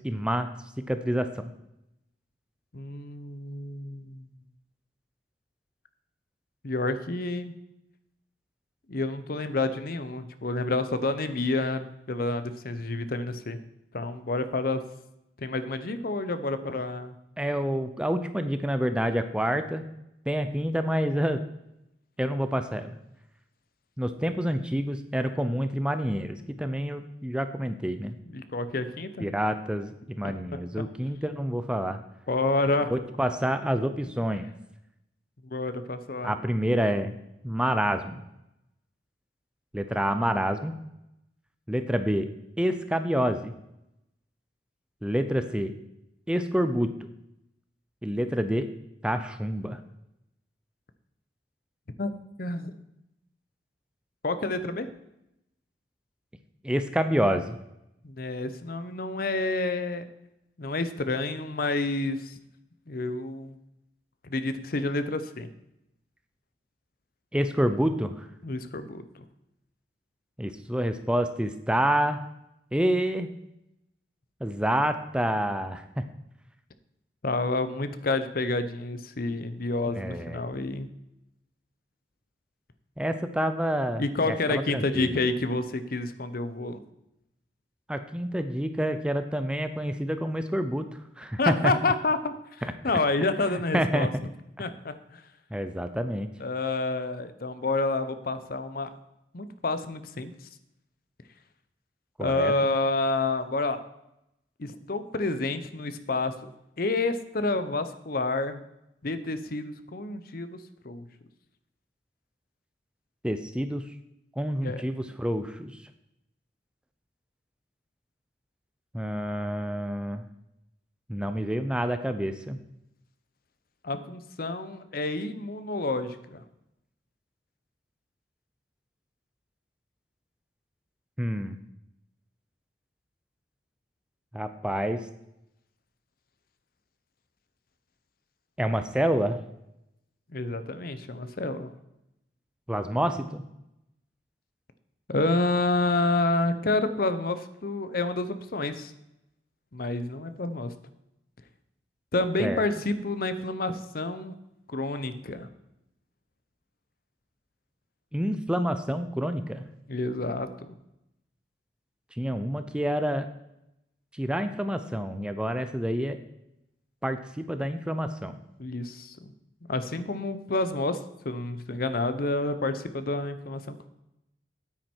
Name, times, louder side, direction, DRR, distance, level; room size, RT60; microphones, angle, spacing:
voice 1, 0.0-1.5 17.4-19.8 20.3-21.4 22.2-22.9 24.0-28.1 29.2-32.0 32.9-34.5 36.2-37.2 37.4-38.2 39.7-40.7 41.7-42.3 42.6-43.5 45.0-45.7 46.3-46.9 48.0-48.7 49.0-49.8 56.6-57.6 67.3-68.3 70.4-72.2 72.7-73.3 74.4-76.0 80.0-80.4 83.0-85.2 87.9-90.9 91.2-91.7 92.6-92.7 93.7-94.1 95.5-96.3 102.2-102.5 113.2-113.8 114.4-115.8 118.9-120.3 121.1-122.6 131.2-131.6 134.3-135.0 138.6-139.4 142.7-143.4 152.4-152.6 158.1-159.6 162.2-163.3 164.1-166.2 167.0-168.4, equal, 5° right, 9 dB, 0.5 m, -28 dB
voice 2, 2.7-4.3 6.6-7.5 8.9-13.6 13.9-14.8 15.4-17.1 28.3-29.3 32.3-32.9 35.5-36.3 52.0-52.1 52.4-52.7 54.2-54.9 58.0-60.1 60.6-62.3 62.9-63.6 64.3-65.5 68.4-69.0 77.2-80.9 84.0-86.8 91.4-92.3 92.8-94.1 94.6-95.2 96.4-98.9 99.3-100.3 102.2-103.8 104.6-106.3 106.8-108.6 109.0-110.6 110.8-111.1 114.6-114.8 123.8-126.4 140.3-141.7 145.1-148.9 149.7-150.7 152.1-154.3 154.7-155.5 159.9-160.7 168.6-169.3 169.7-173.9, left 2 dB, 50° left, 12 dB, 0.7 m, -29 dB
9.3 x 8.9 x 4.4 m, 0.83 s
head